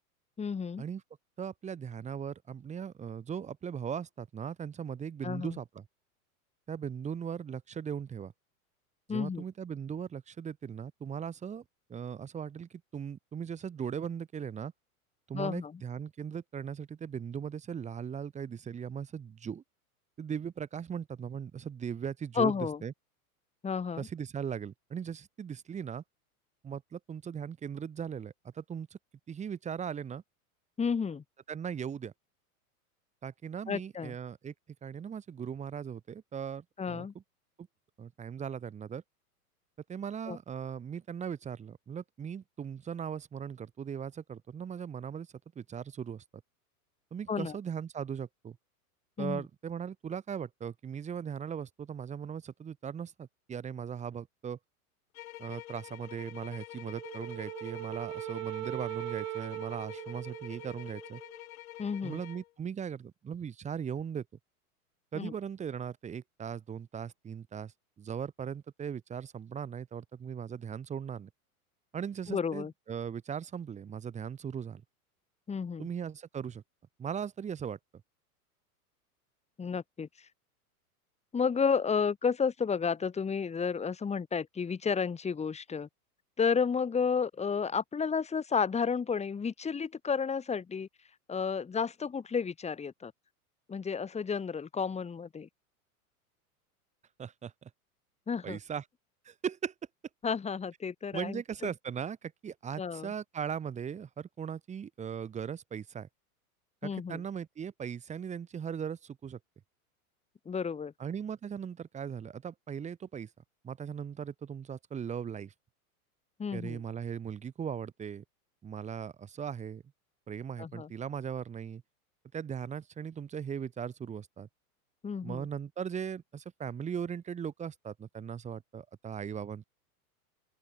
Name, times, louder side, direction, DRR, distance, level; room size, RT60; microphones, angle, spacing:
voice 1, 0.4-0.8 5.2-5.6 9.1-9.4 15.3-15.8 22.3-22.8 23.6-24.1 30.8-31.2 33.7-34.1 36.8-37.1 40.3-40.4 47.3-47.5 49.2-49.4 61.8-62.2 65.1-65.3 72.3-72.7 75.5-75.9 79.6-80.1 81.3-85.9 86.4-90.9 91.3-93.1 93.7-95.5 98.3-98.6 100.2-101.7 102.8-103.1 106.8-107.2 110.4-110.9 116.4-116.8 120.6-120.9 125.0-125.4, left 6 dB, 15° left, 1.7 m, -32 dB
voice 2, 1.4-5.9 6.7-8.3 9.1-11.6 11.9-14.7 15.3-19.6 20.2-22.5 22.8-22.9 24.0-26.0 26.6-29.0 29.3-30.2 31.5-32.1 33.2-34.5 34.8-37.2 37.6-37.7 38.0-39.0 39.9-45.3 45.6-46.2 47.1-48.6 49.2-54.6 55.4-61.2 62.0-64.2 65.1-67.7 68.0-71.3 71.9-74.8 75.8-76.6 77.0-77.8 97.2-97.7 98.4-98.8 99.2-99.7 101.1-106.1 106.8-109.4 111.0-113.3 113.6-115.5 116.5-118.2 118.6-119.8 120.3-121.8 122.3-124.5 125.2-129.6, right 7 dB, 15° right, 0.9 m, -38 dB
sound 1, 55.1-62.5, left 15 dB, 65° left, 1.8 m, -47 dB
Wind instrument woodwind instrument, 56.9-61.4, right 19 dB, 60° right, 1.1 m, -40 dB
open air
hypercardioid pair, 100°, 45 cm